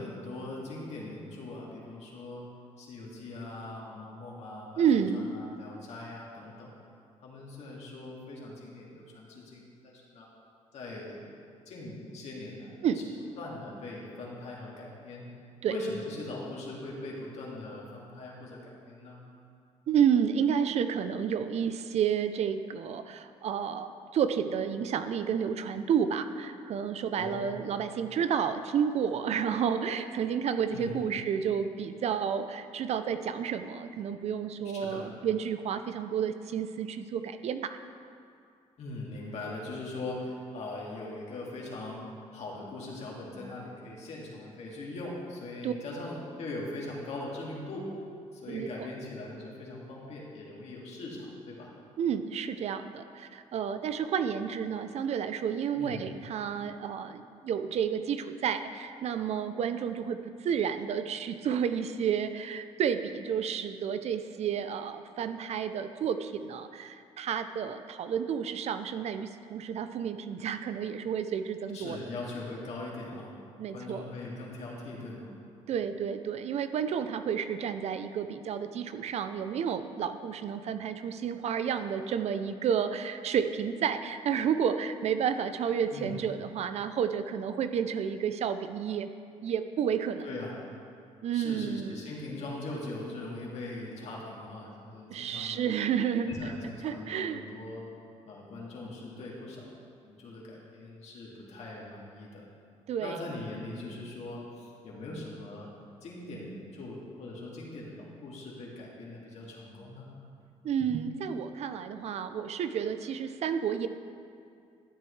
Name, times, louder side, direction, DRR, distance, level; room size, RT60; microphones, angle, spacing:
voice 1, 0.0-2.4 2.8-4.9 5.1-6.7 7.2-10.3 10.7-11.3 11.7-13.1 13.4-15.3 15.7-19.2 27.1-27.5 30.7-31.0 34.6-35.1 38.8-42.0 42.3-47.9 48.3-51.7 55.8-56.1 71.7-73.3 73.7-75.3 85.9-86.2 90.2-90.6 91.3-95.6 96.2-97.8 98.3-99.8 100.0-102.5 103.0-105.7 106.0-110.1, left 2 dB, 65° left, -3 dB, 2.2 m, -41 dB
voice 2, 4.8-5.3 12.8-13.0 15.6-15.7 19.9-37.8 45.6-45.7 48.5-48.7 52.0-72.0 73.6-74.1 75.7-89.1 89.4-90.3 91.2-92.0 95.1-96.3 96.8-97.4 102.9-103.2 110.6-113.9, right 7 dB, 60° right, 10 dB, 0.5 m, -31 dB
12.5 x 7.7 x 3.2 m, 2.4 s
cardioid pair, 95°, 12 cm